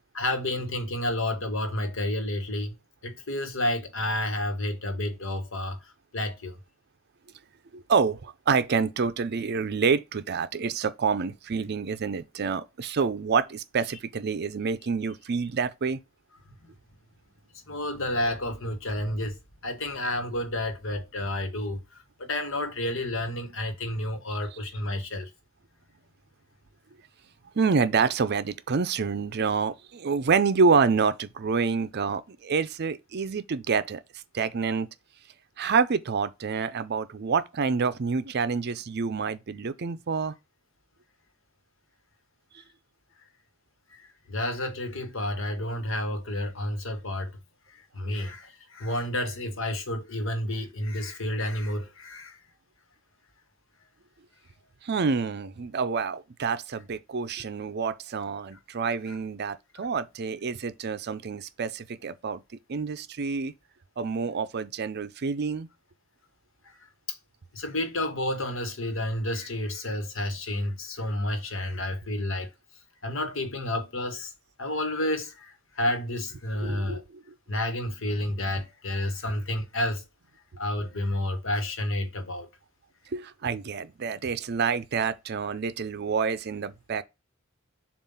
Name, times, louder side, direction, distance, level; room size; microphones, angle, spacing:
voice 1, 0.1-2.7 3.0-5.8 6.1-6.6 17.7-25.3 43.9-44.0 44.3-47.3 47.7-52.4 66.7-66.8 67.5-72.5 73.0-74.3 74.6-77.0 77.5-80.0 80.6-82.5, left 1 dB, 65° left, 1.3 m, -30 dB
voice 2, 7.7-16.0 27.6-34.0 34.3-34.9 35.6-40.3 48.1-48.3 54.8-62.4 62.7-63.5 64.0-65.7 76.6-77.2 83.1-87.0, right 5 dB, 50° right, 0.5 m, -27 dB
7.2 x 2.5 x 5.5 m
head